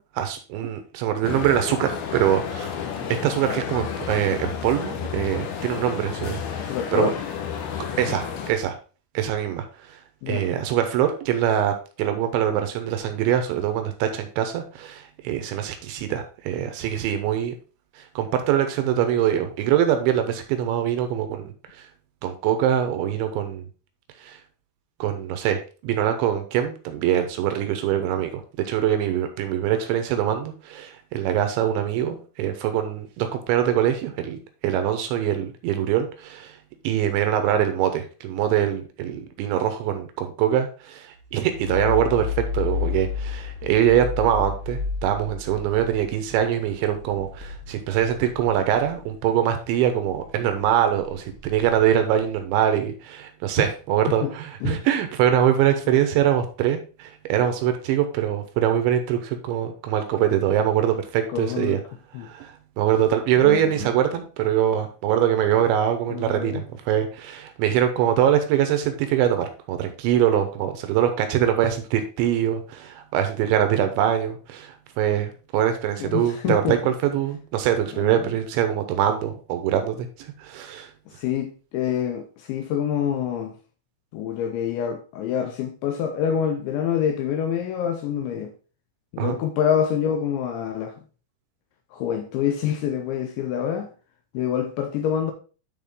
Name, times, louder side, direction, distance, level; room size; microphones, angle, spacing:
voice 1, 0.2-2.7 3.1-7.1 8.0-8.8 9.1-9.7 9.9-10.0 10.3-17.5 18.0-21.9 22.2-23.6 24.2-24.4 25.0-36.5 36.8-61.8 62.2-80.9 89.2-89.4, right 10 dB, 80° right, 3.0 m, -23 dB
sound 1, 1.2-8.5, left 7 dB, 75° left, 2.4 m, -31 dB
voice 2, 6.7-7.2 8.0-8.2 10.2-10.5 53.6-53.7 54.2-54.3 54.6-54.9 55.9-56.0 61.3-61.8 62.1-62.3 63.4-63.9 66.1-66.6 76.0-76.9 77.9-78.3 81.1-83.6 84.1-88.5 89.1-91.0 91.9-93.9 94.3-95.3, left 8 dB, 90° left, 2.7 m, -26 dB
sound 2, 41.1-49.4 49.8-52.4, left 7 dB, 50° right, 0.6 m, -33 dB
11.0 x 4.4 x 3.7 m
omnidirectional pair, 5.9 m